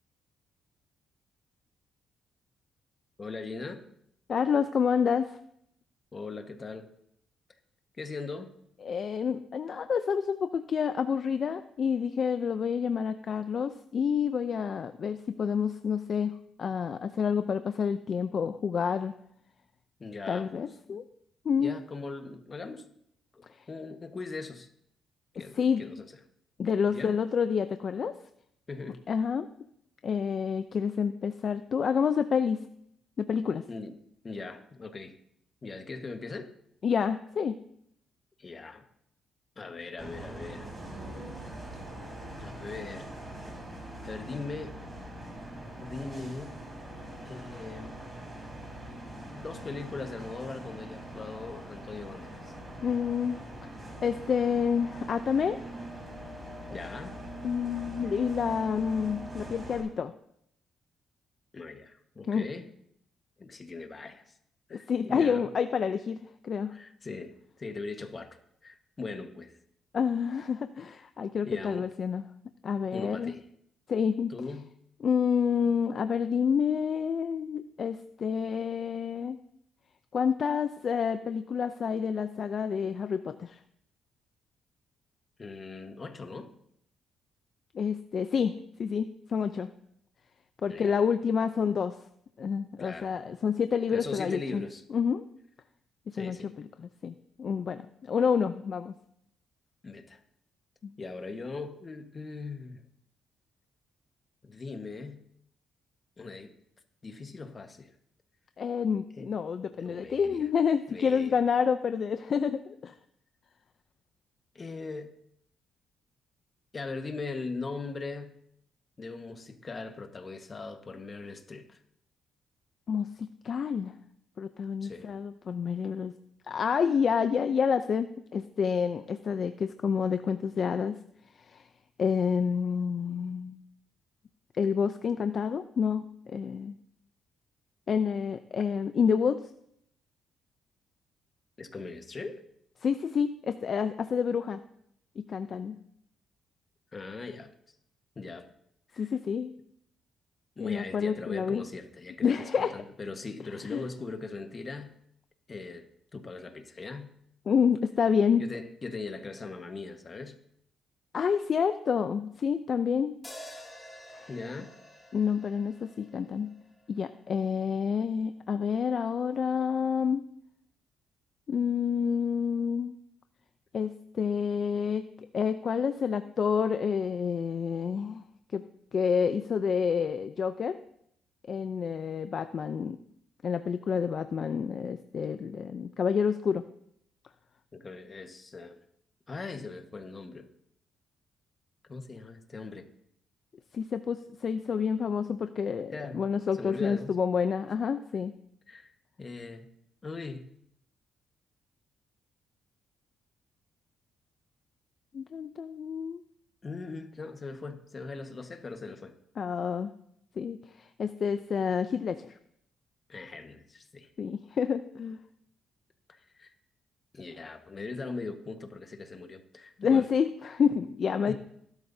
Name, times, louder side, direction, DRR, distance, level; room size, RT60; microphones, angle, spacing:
voice 1, 3.2-3.8 6.1-6.9 8.0-8.5 20.0-20.6 21.6-22.8 23.3-24.7 25.4-26.1 26.8-27.2 28.7-29.0 33.7-33.9 34.2-35.2 35.6-36.5 38.4-38.8 39.6-40.7 42.4-43.1 44.0-44.8 45.8-46.6 47.2-48.0 49.1-52.5 56.7-57.2 61.5-62.6 63.4-64.3 64.7-65.5 66.7-69.6 71.5-71.9 72.9-73.4 74.3-74.7 85.4-86.5 90.7-91.0 92.8-93.1 93.9-94.8 96.1-96.5 99.8-100.2 101.0-102.8 104.4-105.2 106.2-106.6 107.0-107.9 109.2-109.3 109.8-110.5 110.9-111.4 114.5-115.1 116.7-118.3 119.0-121.8 124.8-125.2 141.6-142.4 146.9-147.5 148.2-148.5 148.9-149.1 150.6-154.9 155.5-157.1 158.4-160.4 164.3-164.7 187.7-188.8 189.3-190.5 191.9-192.9 195.9-196.3 196.5-197.2 198.7-198.9 199.2-199.7 200.0-200.5 206.6-209.2 213.1-214.1 216.1-216.5 217.1-220.1 221.3-221.4, left 3 dB, 35° left, 6 dB, 1.4 m, -40 dB
voice 2, 4.3-5.3 8.8-16.3 16.6-19.1 20.3-21.0 21.4-21.7 25.6-25.8 26.6-28.1 29.1-29.5 30.0-32.6 33.2-33.6 36.8-37.6 52.8-53.4 54.0-55.6 57.4-60.1 62.3-62.4 64.7-66.7 69.9-72.2 72.6-73.4 73.9-74.3 75.0-79.4 80.1-83.6 87.7-88.5 88.8-89.7 90.6-92.0 92.4-94.6 94.9-95.2 96.2-96.4 96.8-98.9 100.8-100.9 108.6-112.9 122.9-123.9 124.4-126.1 126.5-131.0 131.5-131.7 132.0-133.6 134.6-136.8 137.9-139.4 142.8-144.6 145.2-145.8 149.0-149.5 150.6-151.7 152.2-152.7 153.7-153.9 157.5-158.4 161.1-163.1 164.1-164.3 165.1-166.5 166.9-170.2 171.5-172.9 173.7-175.0 175.3-178.2 178.5-178.6 178.9-180.8 181.5-183.0 183.4-186.6 193.7-198.3 205.1-206.2 209.4-209.9 210.4-212.4 214.2-215.2 219.8-221.3, left 6 dB, 50° left, 9 dB, 0.5 m, -28 dB
Bus, 40.0-59.8, right 1 dB, 25° right, 5.7 m, -42 dB
sound 1, 163.2-167.5, equal, 15° left, 2.6 m, -50 dB
16.5 x 12.0 x 2.8 m, 0.72 s
cardioid pair, 90°, 0 cm